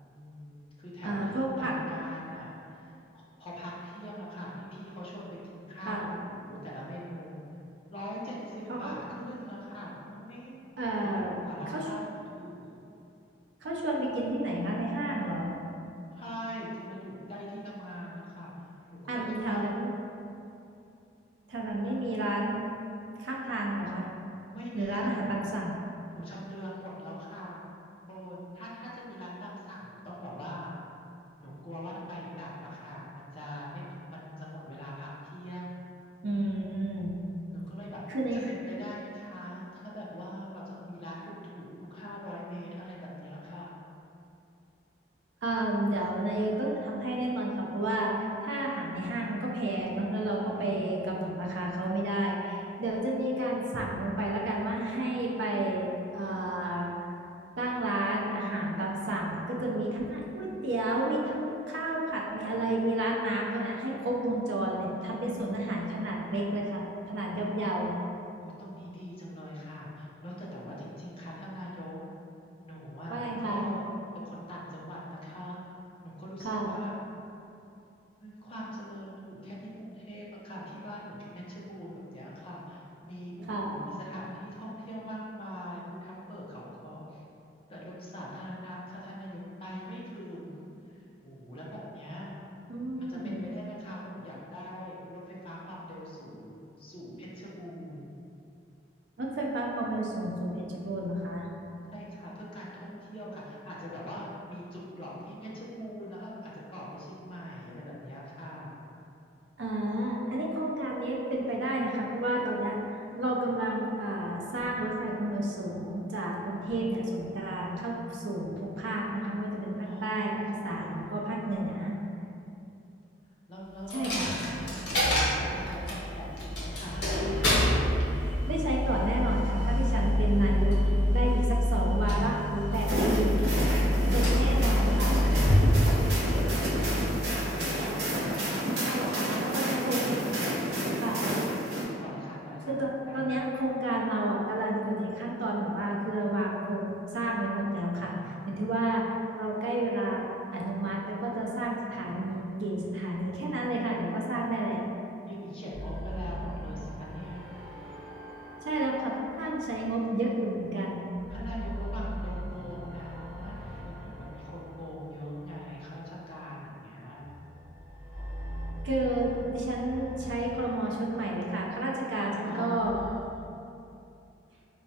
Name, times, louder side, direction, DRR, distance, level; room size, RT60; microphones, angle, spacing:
voice 1, 0.0-7.4 7.9-10.6 11.0-12.7 16.1-18.5 18.9-19.8 21.8-22.1 24.5-25.3 26.1-27.6 28.1-30.7 31.4-35.7 36.2-36.7 37.5-38.0 38.5-43.7 50.6-51.1 68.4-72.0 72.6-73.8 74.2-75.6 76.0-76.9 78.2-87.2 87.7-92.4 93.0-98.1 101.9-108.7 119.8-121.3 122.3-122.9 123.5-127.0 131.3-131.4 133.7-134.5 135.7-137.9 139.2-140.0 141.0-141.7 142.0-143.3 147.9-148.7 151.9-152.4 155.3-157.5 161.3-167.2 172.1-173.5, equal, 30° left, -6 dB, 0.6 m, -42 dB
voice 2, 1.0-1.7 5.9-6.1 8.7-8.9 10.8-11.4 11.7-11.8 13.6-15.5 19.1-19.9 21.5-22.6 23.2-24.1 24.7-25.7 36.2-37.2 38.1-38.4 45.4-57.1 57.6-67.9 73.1-73.7 76.4-76.8 83.5-83.7 92.7-93.5 99.2-101.5 109.6-122.0 123.9-124.3 128.2-133.4 134.1-135.2 138.8-140.0 140.9-141.2 142.7-154.9 158.6-161.1 168.8-172.9, right 1 dB, 85° right, -2 dB, 0.5 m, -31 dB
Coin (dropping), 123.9-137.6, equal, 70° left, 0.7 m, -26 dB
sound 1, 132.7-141.8, equal, 65° right, 0.8 m, -30 dB
sound 2, 155.7-160.7 161.0-166.3 167.1-173.1, equal, ahead, 0.8 m, -41 dB
4.5 x 2.1 x 2.7 m, 2.7 s
head